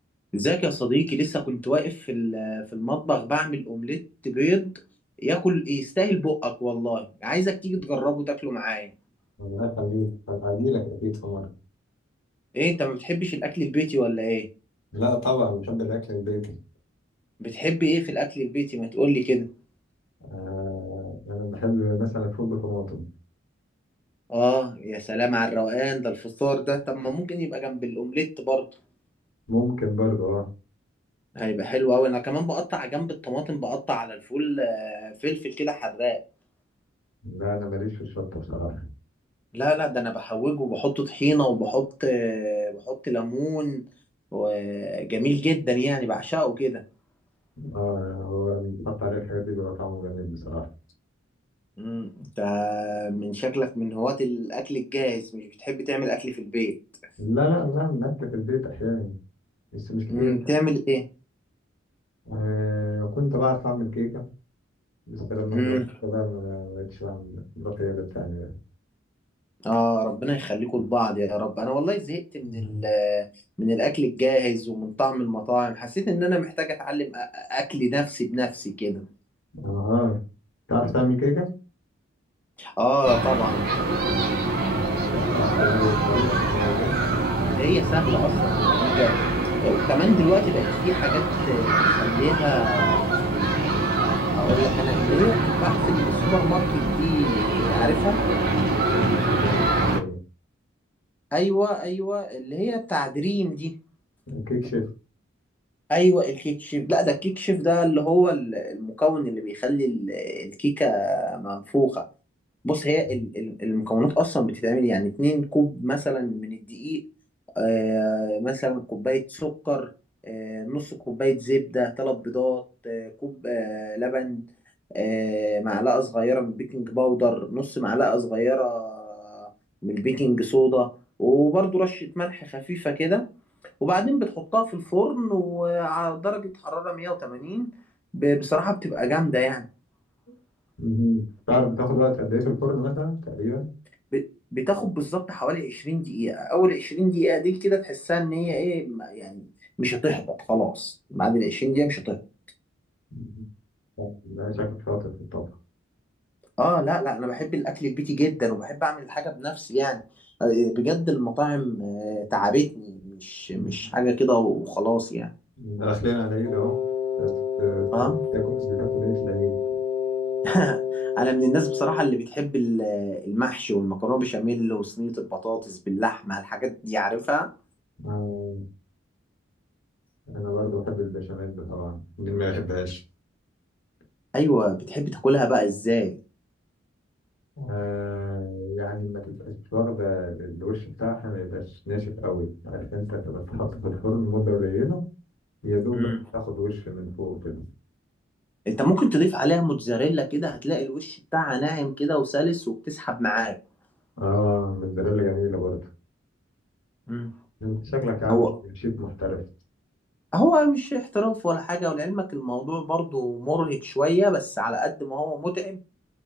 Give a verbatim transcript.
ازيك يا صديقي؟ لسه كنت واقف في ال- في المطبخ بعمل اومليت بيض ياكل يستاهل بقك، والله عايزك تيجي تجربه تاكله معايا. الله يخليك، هجيلك أكيد في مرة. ايه انت ما بتحبش الاكل البيتي ولا ايه؟ لا طبعا بحب الأكل البيتي. بتحب ايه في الاكل البيتي؟ ما تقول لي كده. آه أنا بحب مثلا الفول بطماطم. اه يا سلام على الروقان ده، الفطار ده طب ما ممكن يبقى جنب الاومليت برضه. ممكن برضه أه. هيبقى حلو قوي. انا كمان بقطع جنب الطماطم، بقطع على الفول آه، فلفل كده حراق. لا أنا ماليش في الشطة بصراحة. لا لا، ده انا بحوجه وبحط طحينه وبحط آه، بحط ليمون، وجميل جدا يعني، بعشقه كده. أه هو بيتحط عليه الحاجات دي بيبقى طعمه جميل بصراحة. مم. انت من شكلك من هواة الاكل الجاهز، مش بتحب تعمل اكل في البيت؟ لا لا بعمل أكل في البيت أحيانا بس مش كتير. مم. تعمل ايه؟ آه كنت بعرف أعمل كيكة بس لما مم. اتجوزت بقى ما بقتش بعمل، مراتي هي اللي بتعمل. اه ربنا يخليكم لبعض يا رب. انا والله زهقت من ال من الاكل الجاهز ومن طعم المطاعم، حسيت ان انا محتاج اتعلم أ- اكل نفسي بنفسي كده. أه تعرف تعمل كيكة؟ اه طبعا. طيب قول لي. هي سهله اصلا وجديده، وكمان دلوقتي بقت في حاجات بتخليها. اقول لك انا اللي هي بتتباع في السوبر ماركت دي، عارفها؟ ايوه ايوه، اللي هي بتاع دريم دي. كيك شيف. ايوه الكيك شيف. لا ده الكيك شيف ده اللي هو ال- المكون اللي بيخلي ال- الكيكه منفوخه. بص، هي ال- ال- المكونات اصلا بتتعمل يعني اتنين كوب مثلا من الدقيق، آه مثلا كوبايه سكر، آه نص كوبايه زبده، ثلاث بيضات، آه كوب آه لبن، آه معلقه صغيره من البيكنج باودر، نص معلقه صغيره من البيكنج صودا، وبرده رشه ملح خفيفه كده. وبعدين بتحطها في الفرن وعلى درجة حرارة مية وتمانين. ب- بصراحة بتبقى جامدة يعني. مهم. تعرف بتاخد وقت قد ايه في الفرن مثلا تقريبا؟ ب- بتاخد بالظبط حوالي عشرين دقيقة. أول عشرين دقيقة دي كده تحسها إن هي إيه، ما- يعني مش هتهبط خلاص، بعد ال عشرين دقيقة مش هتهبط. مهم. لا شكلك شاطر في الطبخ. آه لا لا، أنا بحب الأكل البيتي جدا وبحب أعمل الحاجة بنفسي يعني. آه، بجد المطاعم آه، تعبتني، مش مش حاجة كده وخلاص يعني. داخلين على العيد اهو. بت- آه تاكل بتاكل ايه في العيد؟ انا من الناس بصراحه اللي بتحب ال- المحشي والمكرونه بشاميل وصينيه البطاطس باللحمه، الحاجات دي عارفها. آه، انا برضه بحب البشاميل طبعا، مين ما يحبهاش. ايوه، بتحب تاكلها بقى ازاي؟ آه يعني ما تبقاش واخدة الوش بتاعها، ما يبقاش ناشف قوي، عارف انت تبقى تحط في الفرن مدة قليلة يا دوب بس مم. تاخد وش من فوق كده. انت ممكن تضيف عليها موتزاريلا كده، هتلاقي الوش بتاعها ناعم كده وسلس وبتسحب معاك. اه موتزاريلا جميلة برضه. مم. انت شكلك يعني هو شيف محترف. هو مش احتراف ولا حاجه، ولعلمك الموضوع برضو مرهق شويه، بس على قد ما هو متعب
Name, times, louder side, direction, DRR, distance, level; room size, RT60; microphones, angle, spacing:
voice 1, 0.3-4.7 5.2-8.9 12.5-14.5 17.4-19.5 24.3-28.6 31.4-36.2 39.5-43.8 44.3-46.8 51.8-56.8 60.1-61.1 65.5-65.8 69.6-73.3 73.6-79.0 82.6-83.7 87.6-89.1 89.6-93.5 94.3-98.2 101.3-103.7 105.9-112.0 112.6-117.0 117.6-119.9 120.2-124.4 124.9-129.5 129.8-130.9 131.2-133.2 133.8-137.7 138.1-139.6 144.1-144.2 144.5-149.5 149.8-150.2 150.5-152.2 156.6-160.0 160.4-165.3 167.9-168.2 170.4-177.5 184.3-186.2 195.9-196.2 198.7-203.6 207.1-207.3 208.3-208.5 210.3-215.8, equal, 10° left, 3 dB, 0.4 m, -25 dB
voice 2, 9.4-11.5 14.9-16.4 20.3-23.0 29.5-30.4 37.2-38.9 47.6-50.7 57.2-59.1 59.7-60.3 62.2-64.2 65.1-65.8 66.0-68.5 72.4-72.8 79.6-80.2 80.7-81.5 85.1-86.9 97.7-97.9 98.9-100.2 104.3-104.8 140.8-143.7 153.1-153.3 154.0-155.4 163.5-163.7 165.6-166.7 167.2-169.5 178.0-178.6 180.3-183.0 187.6-189.2 189.7-195.0 195.6-197.6 204.2-205.8 207.6-209.4, left 2 dB, 85° left, 1 dB, 1.1 m, -27 dB
sound 1, 83.0-100.0, right 2 dB, 50° right, 0.6 m, -23 dB
Wind instrument woodwind instrument, 166.4-172.2, left 8 dB, 40° left, 0.7 m, -28 dB
3.7 x 2.1 x 2.2 m, 0.30 s
head